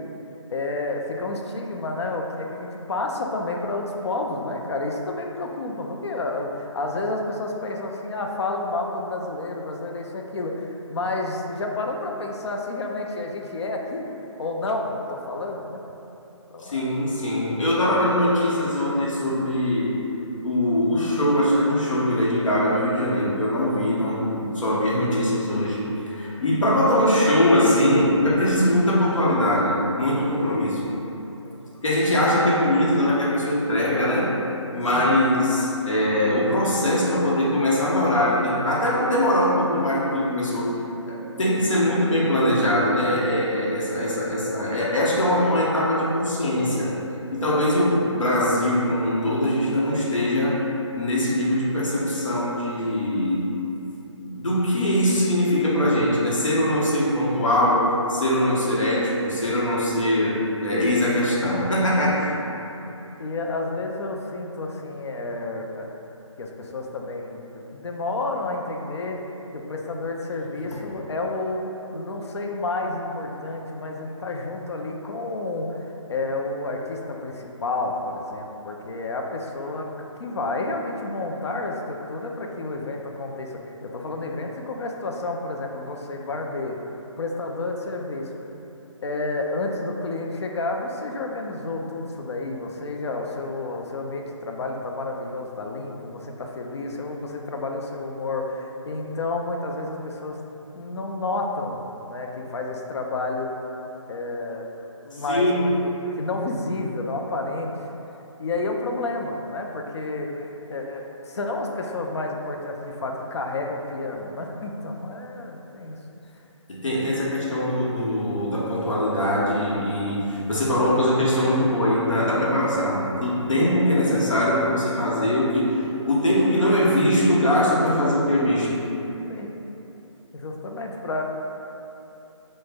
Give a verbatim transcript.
é, fica um estigma, né? O que a gente passa também para outros povos, né, cara? Isso também me preocupa, porque às vezes as pessoas pensam assim, ah, falam mal do brasileiro, brasileiro é isso e aquilo, mas já parou para pensar se realmente a gente é aqui ou não, estou falando, né? Sim, sim. Eu estava vendo notícias ontem sobre o, o show, acho que é um show de Lady Gaga no Rio de Janeiro, que eu não vi, não, só vi notícias hoje. E para botar um show assim, é preciso muita pontualidade, muito compromisso. E a gente acha que é bonito na hora que a pessoa entrega, né? Mas é, o processo para poder começar a orar, né? Até para demorar um pouco mais do que começou, tem que ser muito bem planejado, né? Essa, essa, essa, é, acho que é uma, uma etapa de consciência. E talvez o Brasil, como um todo, a gente não esteja nesse nível de percepção de, do que isso significa para a gente, né? Ser ou não ser pontual, ser ou não ser ético, ser ou não ser. É, eis a questão. E às vezes eu sinto assim, é, que as pessoas também demoram a entender que o prestador de serviço é o, não sei, mais importante, mas ele está junto ali com é, o artista principal, por exemplo, porque é a pessoa que vai realmente montar a estrutura para que o evento aconteça. Eu estou falando de eventos em qualquer situação, por exemplo, você, barbeiro, prestador de serviço. É, antes do cliente chegar, você já organizou tudo isso daí, você já, o seu, o seu ambiente de trabalho está maravilhoso, está limpo, você está feliz, você trabalha o seu humor. Então, muitas vezes as pessoas não notam, né, que faz esse trabalho é, mais, que não visível, não aparente. E aí é um problema, né, porque é, serão as pessoas mais importantes de fato que carregam o piano, né? Então, é, é isso. Tem essa questão do, do, da pontualidade e você falou uma questão muito boa aí da, da preparação, do tempo que é necessário para você fazer o que, o tempo que não é visto, gasta para fazer o que é visto. Sim, justamente para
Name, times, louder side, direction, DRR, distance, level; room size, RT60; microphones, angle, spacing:
voice 1, 0.5-14.1 14.4-15.8 16.5-16.9 26.4-26.5 30.3-30.6 31.4-31.6 34.9-35.1 41.4-41.6 47.7-47.8 55.9-56.1 62.2-62.4 63.2-65.9 66.4-69.2 69.5-86.8 87.2-88.3 89.0-100.4 100.8-103.5 104.1-107.7 108.4-116.0 123.6-123.8 125.2-125.3 127.9-128.1 129.3-129.5 130.3-131.2, left 2 dB, 60° left, 1 dB, 0.4 m, -30 dB
voice 2, 16.6-19.9 20.4-30.8 31.8-34.3 34.7-40.7 41.1-46.9 47.3-50.6 50.9-53.5 53.8-62.3 70.7-70.8 105.3-105.7 116.7-128.8, left 1 dB, 75° left, -6 dB, 0.8 m, -22 dB
3.1 x 2.1 x 3.4 m, 3.0 s
figure-of-eight pair, 155°, 16 cm